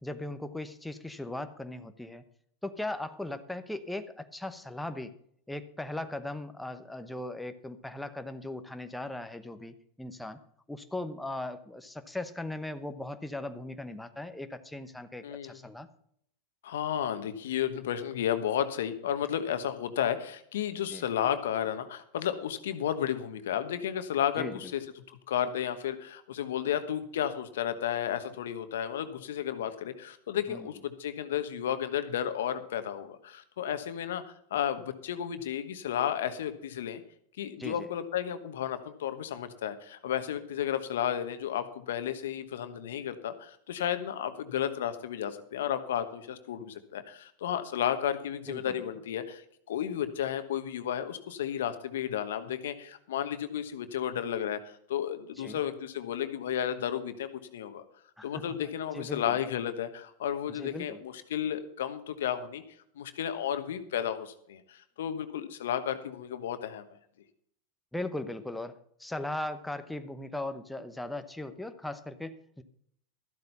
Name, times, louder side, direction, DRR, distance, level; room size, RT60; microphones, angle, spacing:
voice 1, 0.0-2.2 2.6-5.1 5.5-10.4 10.7-15.9 20.9-21.0 24.4-24.6 30.5-30.7 37.6-37.9 48.5-48.7 55.4-55.6 58.2-59.4 60.5-61.0 67.9-72.6, left 1 dB, 5° left, 8 dB, 0.9 m, -38 dB
voice 2, 15.2-15.6 16.6-37.0 37.4-57.8 58.2-62.6 63.0-66.8, left 9 dB, 75° left, 10 dB, 1.2 m, -33 dB
13.0 x 8.0 x 5.6 m, 0.68 s
hypercardioid pair, 95°, 0 cm